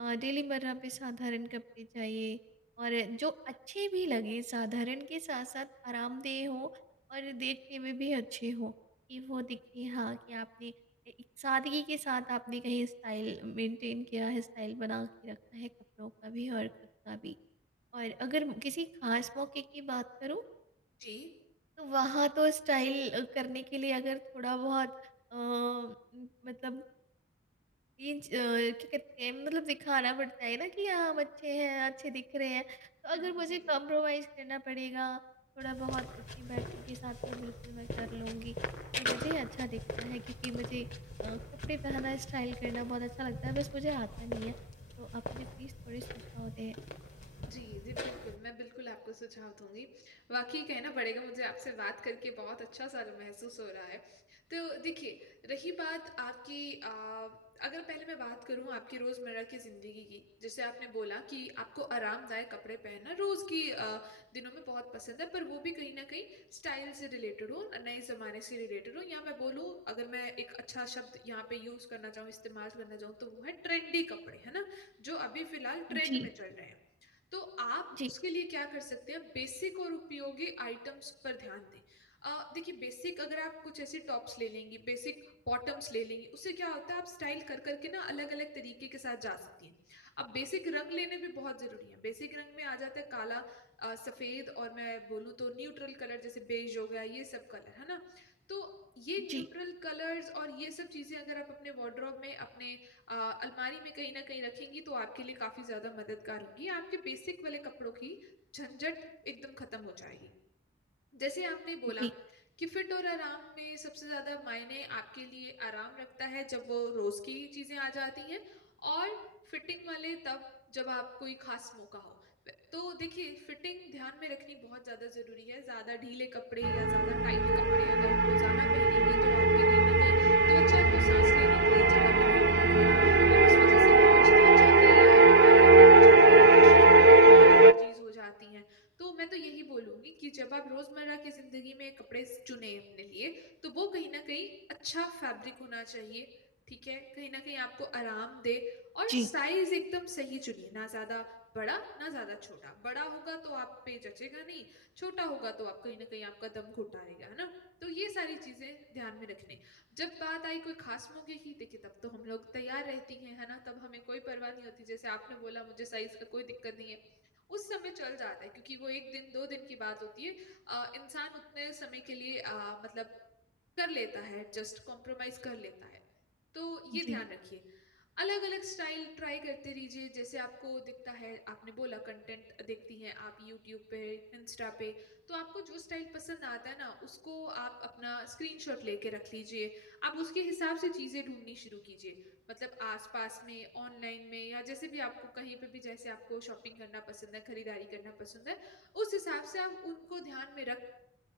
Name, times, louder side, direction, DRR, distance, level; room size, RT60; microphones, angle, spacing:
voice 1, 0.0-2.4 2.8-6.7 7.1-8.7 9.1-10.7 11.4-15.7 16.0-16.7 17.1-17.3 17.9-20.4 21.8-24.9 25.3-26.8 28.0-35.2 35.6-36.1 36.4-38.5 39.0-40.9 41.2-41.4 41.7-44.5 45.0-46.8 75.9-76.3 78.0-78.1 99.3-99.5 112.0-112.1 149.1-149.3 176.9-177.2, right 2 dB, 40° right, 9 dB, 1.1 m, -36 dB
voice 2, 21.0-21.3 33.1-33.7 47.5-70.3 70.7-85.1 85.5-98.7 99.0-108.9 109.2-110.3 111.1-112.1 112.6-119.2 119.4-122.1 122.7-144.5 144.8-146.3 146.7-151.2 151.5-157.5 157.8-167.0 167.5-173.1 173.8-176.0 176.5-192.1 192.6-200.8, left 1 dB, 65° left, 5 dB, 5.0 m, -41 dB
Footsteps - concrete - OD - A, 35.6-48.4, left 1 dB, 45° left, 3.7 m, -42 dB
sound 1, 126.6-137.7, right 3 dB, 65° right, 1.0 m, -19 dB
28.5 x 26.0 x 6.5 m, 0.70 s
head